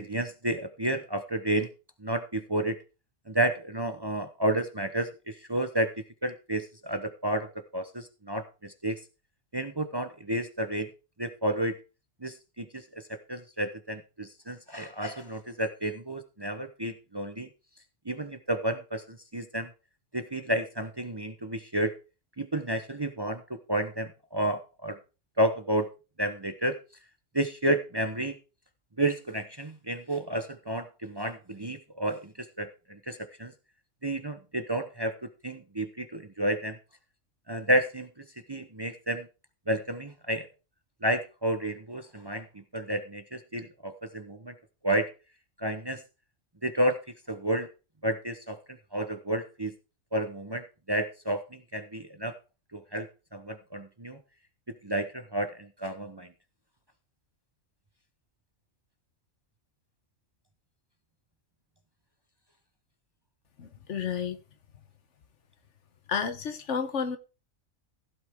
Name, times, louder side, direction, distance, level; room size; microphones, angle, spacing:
voice 1, 0.0-1.7 2.0-2.8 3.3-5.9 6.2-9.0 9.5-10.9 11.2-11.7 12.2-12.8 13.3-17.5 18.1-19.7 20.1-21.9 22.4-25.0 25.4-25.9 26.2-26.8 27.3-28.4 29.0-33.5 34.0-36.8 37.5-39.3 39.7-40.5 41.0-44.5 44.8-45.1 45.6-46.0 46.6-47.0 47.3-47.7 48.0-49.7 50.1-52.3 52.7-54.2 54.7-56.3, right 1 dB, 25° right, 0.8 m, -31 dB
voice 2, 63.6-64.4 66.1-67.2, left 6 dB, 70° left, 1.3 m, -31 dB
15.5 x 7.9 x 3.6 m
omnidirectional pair, 1.3 m